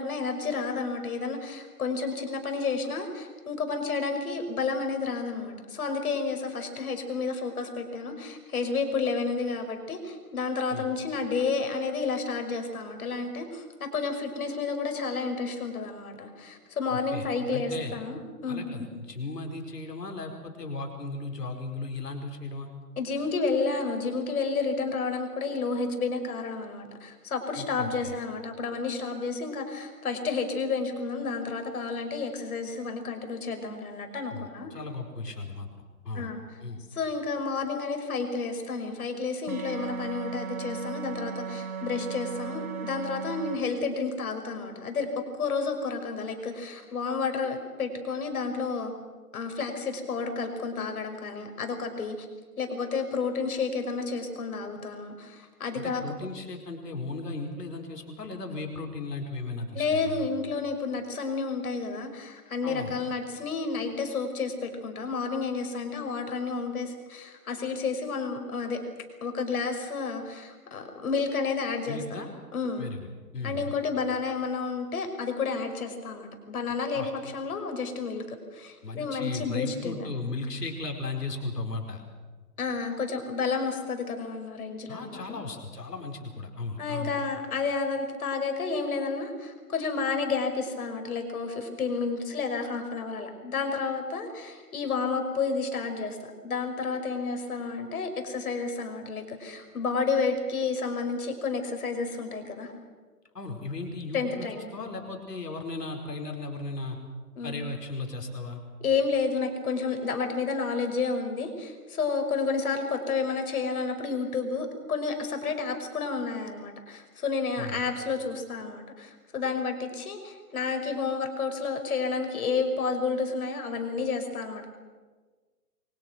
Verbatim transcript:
ఉన్న ఎనర్జీ రాదనమాట. ఏదన్నా కొంచెం చిన్న పని చేసినా, ఇంకో పని చేయడానికి బలం అనేది రాదనమాట. సో, అందుకే ఏం చేశా ఫస్ట్ హెచ్‌పీ మీద ఫోకస్ పెట్టాను. హెచ్‌బీ ఇప్పుడు పదకొండు ఉంది కాబట్టి, దాని తర్వాత నుంచి నా డే అనేది ఇలా స్టార్ట్ చేస్తా అనమాట. ఎలా అంటే, నాకు కొంచెం ఫిట్‌నెస్ మీద కూడా చాలా ఇంట్రెస్ట్ ఉంటదనమాట. So, okay. మార్నింగ్ ఐదుకి అంటే లేస్తాను. హ్మ్. అలా కాదు. జిమ్ అది చేయడమా? లేకపోతే వాకింగ్‌లు, జాగింగ్‌లు ఇలాంటివి చేయడమా? జిమ్‌కి వెళ్ళాను. జిమ్‌కి వెళ్ళి రిటర్న్ రావడానికి కూడా ఈ లో హెచ్‌బీనే కారణం అనమాట. సో, అప్పుడు ఓకే. స్టాప్ చేశా అనమాట. అప్పుడు అవన్నీ స్టాప్ చేసి ఇంకా ఫస్ట్ హెచ్‌బీ పెంచుకుందాం. దాని తర్వాత కావాలంటే ఎక్సర్‌సైజెస్ ఇవన్నీ కంటిన్యూ చేద్దాంలే అన్నట్టు అనుకున్నా. చాలా గొప్ప విషయం అది మాత్రం. ఆ! ఆ! హ్మ్. సో, ఇంకా మార్నింగ్ అనేది ఐదుకి లేస్తా నేను. ఐదుకి లేసి ఇంట్లో ఏమైనా పని ఉంటే అది చేస్తాను. దాని తర్వాత బ్రష్ చేస్తాను. దాని తర్వాత నేను హెల్తీ డ్రింక్ తాగుతాననమాట. అదే ఒక్కో రోజు ఒక్కో రకంగా లైక్ వార్మ్ వాటర్ పెట్టుకొని దాంట్లో ఆహ్, ఫ్లాక్స్ సీడ్స్ పౌడర్ కలుపుకొని తాగడం కానీ అదొకటి. లేకపోతే ప్రోటీన్ షేక్ ఏదన్నా చేసుకొని తాగుతాను. అది అంటే కాకపో ప్రోటీన్ షేక్ అంటే ఓన్‌గా ఇంట్లో ఏదైనా చేసుకుంటారా? లేదా వే ప్రోటీన్ లాంటివేమైనా లేదు. తీసుకుంటారా? ఇంట్లోనే ఇప్పుడు నట్స్ అన్నీ ఉంటాయి గదా! అన్ని అవును. రకాల నట్స్‌ని నైటే సోక్ చేసి పెట్టుకుంటా. మార్నింగ్ ఏం చేస్తా అంటే, ఆ వాటర్ అన్నీ వంపేసి, ఆ సీడ్స్ ఏసి వన్ అదే ఒక గ్లాస్ ఆహ్, మిల్క్ అనేది యాడ్ చేస్తా. మిల్కా? హ్మ్. Very good. హ్మ్. అండ్ ఇంకోటి బనానా ఏమన్నా ఉంటే అది కూడా యాడ్ చేస్తా అనమాట. బనానా అబ్బా! లేని పక్షంలో జస్ట్ మిల్క్. ఇది మంచి మంచి dry boosting. Fruit milk షేక్‌లా plan చేసుకుంటావు మాట. ఆ! కొంచెం బలం వస్తది కదా! అన్న రేంజ్‌లో ఆ! అనమాట. చాలా వస్తది. చాలా మంచిది కూడా. అవును. ఆ! ఆ! ఇంకా అది అదంతా తాగాక ఏం లేదన్నా కొంచెం బానే గ్యాప్ ఇస్తా అనమాట. లైక్ పదిహేను మినిట్స్ లేదా హాఫ్ అన్ అవర్ అలా. దాని తర్వాత ఈ వార్మప్ ఇది స్టార్ట్ చేస్తా. దాని తర్వాత ఏం చేస్తాను అంటే ఎక్సర్‌సైజెస్ అనమాట. లైక్ బాడీ వెయిట్‌కి సంబంధించి కొన్ని ఎక్సర్‌సైజెస్ ఉంటాయి కదా! అవును. ఇవేంటి స్ట్రెంత్ యూట్యూబ్‌లో ట్రైనింగ్. చూస్తావా? లేపోతే ఎవరినైనా ట్రైనర్‌ని ఎవరినైనా హ్మ్. పర్యవేక్షణలో చేస్తావా? ఏం లేదు. నాకు కొంచెం ద వాటి మీద నాలెడ్జే ఉంది. సో, కొన్ని కొన్ని సార్లు కొత్తవేమన్నా చేయాలన్నప్పుడు యూట్యూబు, కొన్ని సెపరేట్ యాప్స్ కూడా ఉన్నాయన్నమాట. సో, నేను అవును. యాప్స్‌లో చూస్తా అనమాట. సో, దాన్ని బట్టిచ్చి నాకి హోమ్ వర్కౌట్స్‌లో చేయడానికి ఏ పాసిబిలిటీస్ ఉన్నాయో అవన్నీ చేస్తా అనమాట.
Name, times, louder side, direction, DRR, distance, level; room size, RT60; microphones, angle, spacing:
voice 1, 0.0-18.7 23.0-34.7 36.1-36.4 36.9-48.9 49.3-52.3 52.6-56.0 59.7-68.8 69.2-72.0 72.5-72.9 73.4-80.1 82.6-85.4 86.8-96.2 96.4-102.7 104.1-104.7 107.4-107.6 108.8-124.8, left 4 dB, 60° left, 5 dB, 5.8 m, -31 dB
voice 2, 16.9-17.9 18.5-22.7 27.5-28.1 34.3-36.3 36.6-36.8 55.7-60.3 62.6-62.9 71.9-72.3 72.8-73.1 73.3-73.7 76.9-77.1 78.8-82.0 84.9-87.1 103.3-104.5 104.7-107.0 107.4-108.6 117.6-117.8, left 3 dB, 80° left, 3 dB, 4.9 m, -36 dB
sound 1, 39.5-43.6, right 6 dB, 60° right, 4.5 m, -36 dB
29.0 x 23.5 x 6.2 m, 1.4 s
figure-of-eight pair, 130°, 47 cm